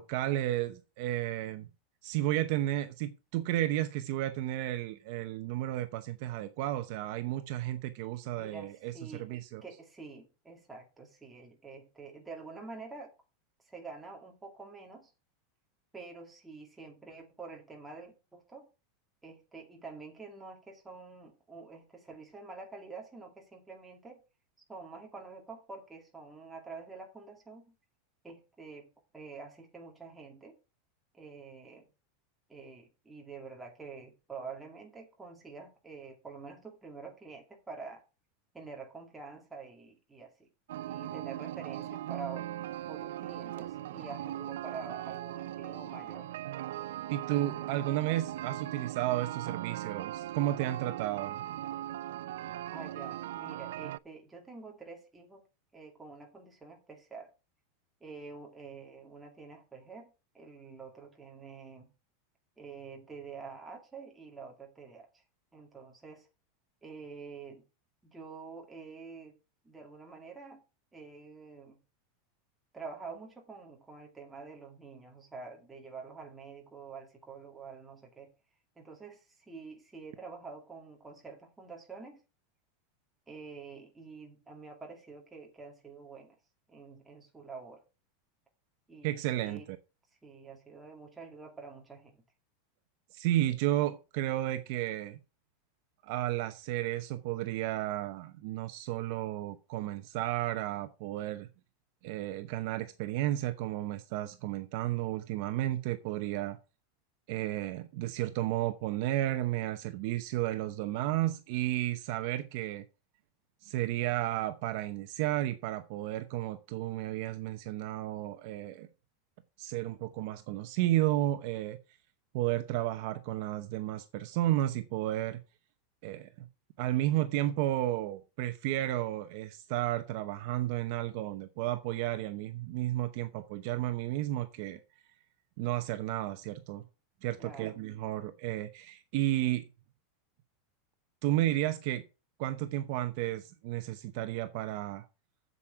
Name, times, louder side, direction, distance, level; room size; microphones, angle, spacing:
voice 1, 0.0-1.7 2.0-8.9 9.2-9.6 47.1-51.4 89.0-89.8 93.1-95.2 96.0-101.5 102.0-106.6 107.3-112.8 113.6-118.9 119.6-121.8 122.3-125.4 126.0-126.5 126.8-134.8 135.6-136.8 137.2-139.6 141.2-142.0 142.4-145.0, right 14 dB, 45° right, 0.8 m, -32 dB
voice 2, 8.4-9.3 9.6-13.1 13.6-15.1 15.9-18.7 19.2-24.2 24.7-27.7 28.2-28.9 29.1-30.6 31.1-31.9 32.5-38.0 38.5-40.5 40.8-42.5 42.9-46.3 47.6-47.7 52.7-55.4 55.7-57.3 58.0-61.9 62.6-65.2 65.5-66.3 66.8-67.6 68.0-69.4 69.6-70.6 70.9-71.8 72.7-78.3 78.8-82.2 83.3-86.4 86.7-87.8 88.9-89.7 90.2-92.1 137.4-137.8, right 4 dB, 5° right, 2.2 m, -47 dB
sound 1, 40.7-54.0, right 13 dB, 80° right, 0.4 m, -39 dB
8.2 x 7.6 x 5.8 m
supercardioid pair, 180°, 0 cm